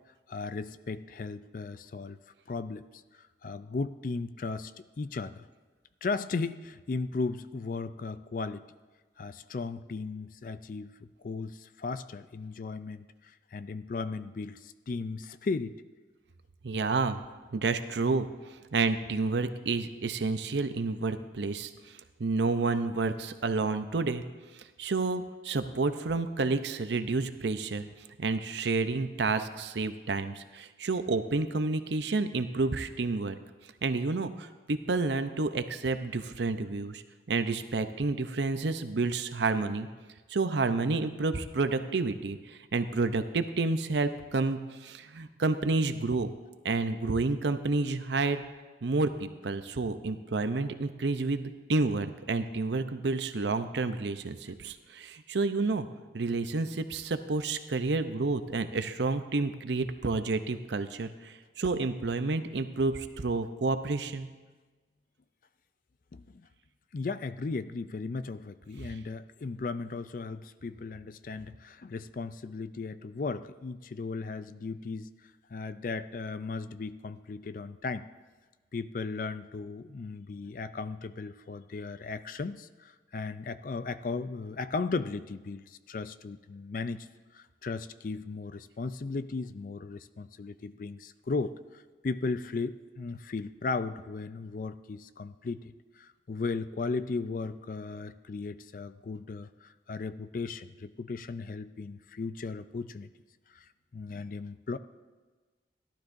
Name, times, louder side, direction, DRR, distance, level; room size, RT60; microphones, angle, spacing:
voice 1, 0.3-2.2 2.5-4.7 5.0-5.5 6.0-8.6 9.2-15.8 66.1-66.5 66.9-75.1 75.5-78.1 78.7-87.1 87.3-103.1 103.5-103.7 103.9-104.8, left 4 dB, 45° left, 13 dB, 0.4 m, -36 dB
voice 2, 16.6-17.2 17.5-18.3 18.7-21.7 22.2-24.2 24.6-27.9 28.2-33.4 33.8-37.0 37.3-39.9 40.3-46.3 46.6-48.4 48.8-55.9 56.1-64.3, right 3 dB, 75° right, 10 dB, 0.6 m, -30 dB
17.0 x 12.0 x 2.6 m, 1.3 s
head